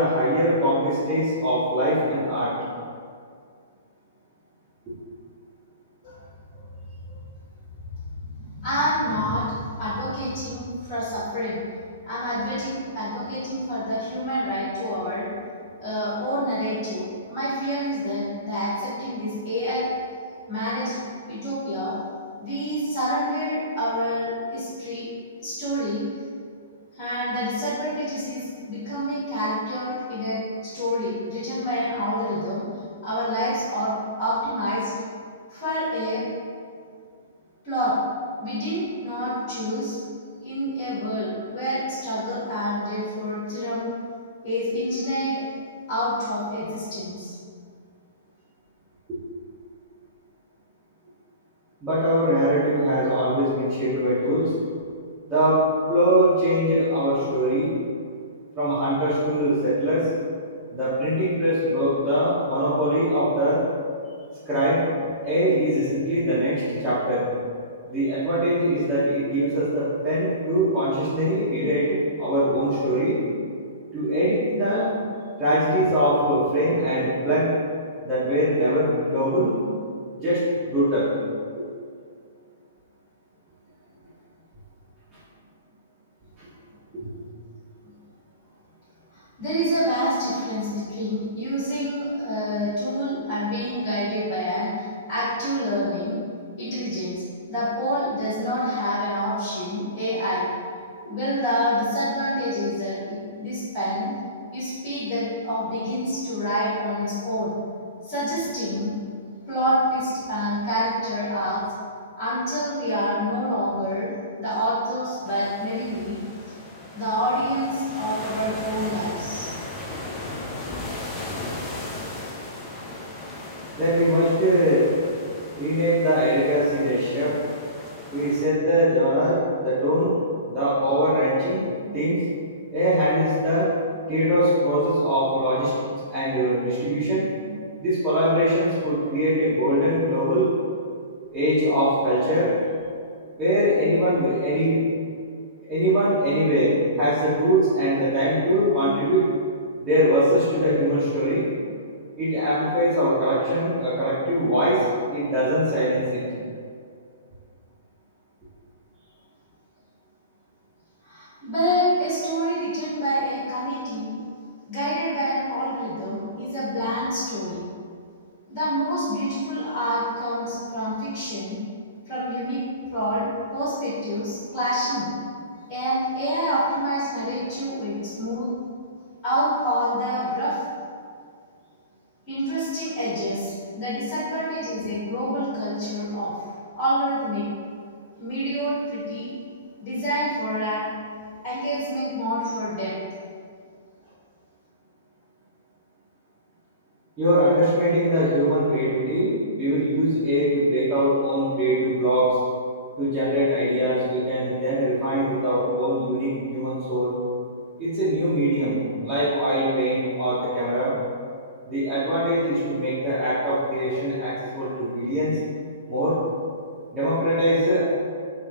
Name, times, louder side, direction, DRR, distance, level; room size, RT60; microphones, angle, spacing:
voice 1, 0.0-2.5 51.8-54.5 55.3-55.6 55.9-57.7 58.6-60.1 60.7-63.6 64.5-64.8 65.2-67.2 67.9-73.2 73.9-74.9 75.4-77.5 78.0-79.6 80.2-81.1 81.6-81.7 86.4-86.5 86.9-87.1 123.7-124.9 125.5-127.4 128.1-130.2 130.5-131.7 131.9-132.2 132.7-133.7 134.1-135.8 136.1-137.3 137.8-140.5 141.3-142.5 143.4-144.8 145.6-149.2 149.8-151.5 152.2-156.2 197.2-202.4 203.0-207.2 207.8-210.9 211.7-215.4 215.9-216.2 216.9-217.8, equal, 15° right, -13 dB, 0.9 m, -22 dB
voice 2, 8.2-11.6 12.0-15.3 15.8-19.9 20.5-21.0 21.3-21.9 22.4-25.1 25.4-26.0 26.9-32.6 33.0-34.9 35.5-36.2 37.6-38.0 38.4-40.0 40.4-43.9 44.4-45.4 45.9-47.3 89.1-96.2 96.6-100.5 101.0-104.1 104.5-107.6 108.0-108.9 109.5-111.6 112.2-116.2 116.9-119.5 161.0-164.2 164.7-167.6 168.5-171.6 172.0-172.6 172.9-175.1 175.7-178.5 179.2-180.6 182.3-187.4 188.2-189.3 189.8-190.9 191.4-192.9, equal, 35° left, -12 dB, 1.5 m, -27 dB
sound 1, 115.3-128.5, left 2 dB, 15° left, 0.4 m, -37 dB
3.1 x 2.6 x 2.4 m, 2.2 s
figure-of-eight pair, 115°, 0 cm